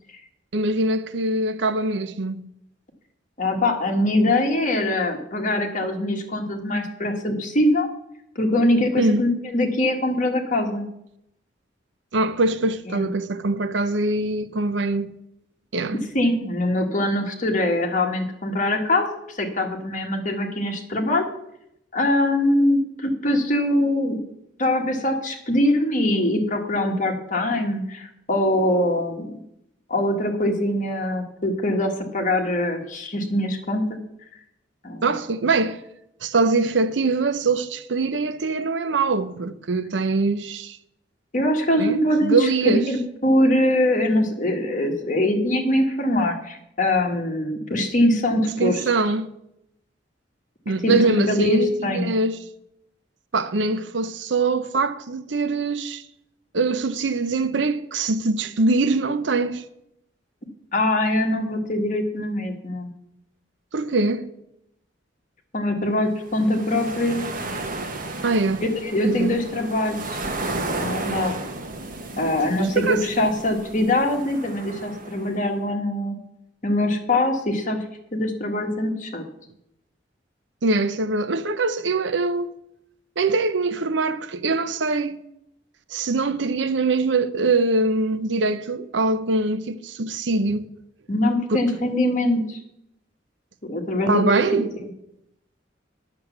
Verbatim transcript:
Imagina que acaba mesmo. Ah, pá, a minha ideia era pagar aquelas minhas contas o mais depressa possível, porque a única coisa que me Hum. vem daqui é a compra da casa. Ah, pois, pois, estás a pensar como para casa e convém. Yeah. Sim, no meu plano no futuro é realmente comprar a casa, por isso é que estava também a manter-me aqui neste trabalho. Ahm, porque depois eu estava a pensar em despedir-me e, e procurar um part-time ou, ou outra coisinha que, que ajudasse a pagar eh, as minhas contas. Ah, sim. Bem, se estás efetiva, se eles te despedirem, até não é mau, porque tens, Eu acho que eles me né, podem regalias. despedir por. eh, Eu não sei, eh, eh, aí tinha que me informar. ahm, por extinção de posto. Extensão. Que Hum, Mas tipo de mesmo assim, regalias tenho. tinhas. Pá, nem que fosse só o facto de teres eh, o subsídio de desemprego que se te despedires não tens. Ah, eu não vou ter direito na mesma. Porquê? Como eu trabalho por conta própria, Ah, é. eu, tenho- eu tenho dois trabalhos. Não, ah, a não Mas por ser que eu acaso, fechasse a atividade e também deixasse de trabalhar lá no, no meu espaço, e sabes que ter dois trabalhos é muito chato. é, isso é verdade. Mas por acaso eu, eu nem tenho que me informar, porque eu não sei se não terias na mesma hum, direito a algum tipo de subsídio. Não, porque tens Porque rendimentos através está do teu bem, sítio.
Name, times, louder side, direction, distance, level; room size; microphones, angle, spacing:
voice 1, 0.5-2.4 9.0-9.3 12.1-15.1 15.7-16.0 35.0-35.8 36.2-40.8 41.8-42.9 48.4-49.3 50.7-52.4 53.3-56.0 56.5-59.6 63.7-64.3 68.2-68.6 69.0-69.3 72.6-73.1 80.6-82.5 83.2-85.2 85.9-90.7 91.5-91.6 94.1-94.7, right 3 dB, 70° right, 0.7 m, -23 dB
voice 2, 3.4-7.9 8.3-10.9 12.9-13.1 16.1-21.2 21.9-24.2 24.6-29.4 29.9-34.0 34.8-35.0 41.3-48.8 50.8-52.1 60.7-62.9 65.5-67.2 68.7-71.4 72.2-76.1 76.6-77.8 78.1-79.2 91.1-92.6 93.6-94.3, left 1 dB, 45° left, 1.7 m, -23 dB
sound 1, 66.2-75.4, right 2 dB, 50° right, 1.4 m, -33 dB
9.4 x 7.0 x 7.1 m
head